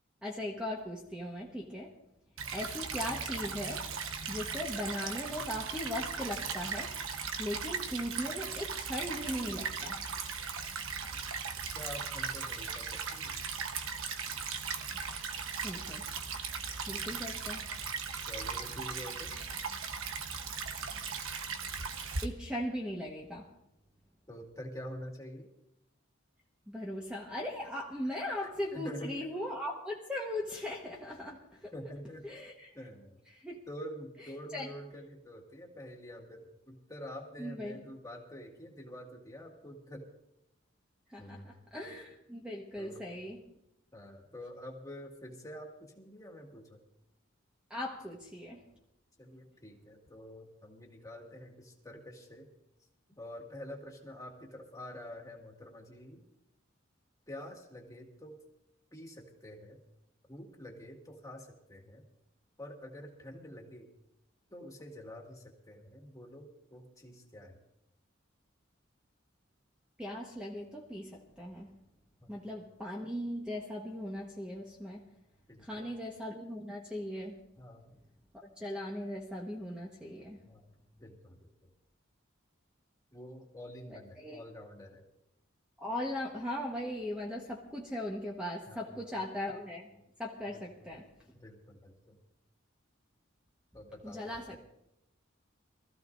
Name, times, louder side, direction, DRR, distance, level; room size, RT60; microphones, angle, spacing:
voice 1, 0.2-1.9 2.5-3.9 4.3-6.9 7.4-10.0 14.9-15.0 15.6-16.1 16.9-17.7 22.2-23.5 26.7-31.4 31.6-31.7 32.2-32.7 33.3-33.6 34.5-34.7 37.4-37.8 41.1-43.4 47.7-48.6 70.0-71.7 72.3-75.0 75.6-77.4 78.4-80.4 83.9-84.5 85.8-89.9 90.2-91.1 94.0-94.6, left 1 dB, 5° right, -2 dB, 1.3 m, -39 dB
Stream / Trickle dribble, 2.4-22.2, right 5 dB, 90° right, 1.2 m, -38 dB
voice 2, 11.7-13.3 18.3-19.3 24.3-25.5 28.4-29.2 31.7-32.3 32.7-33.2 33.7-40.1 41.2-41.7 42.7-43.1 43.9-46.8 49.2-52.5 53.2-56.2 57.3-58.4 58.9-59.8 60.3-62.0 62.6-63.9 64.5-67.6 72.2-72.4 75.5-75.9 77.6-77.9 80.4-80.7 81.0-81.7 83.1-85.1 88.7-89.2 90.5-90.9 91.3-92.2 93.7-94.6, equal, 15° left, 0 dB, 2.1 m, -47 dB
24.0 x 14.5 x 2.6 m, 0.83 s
head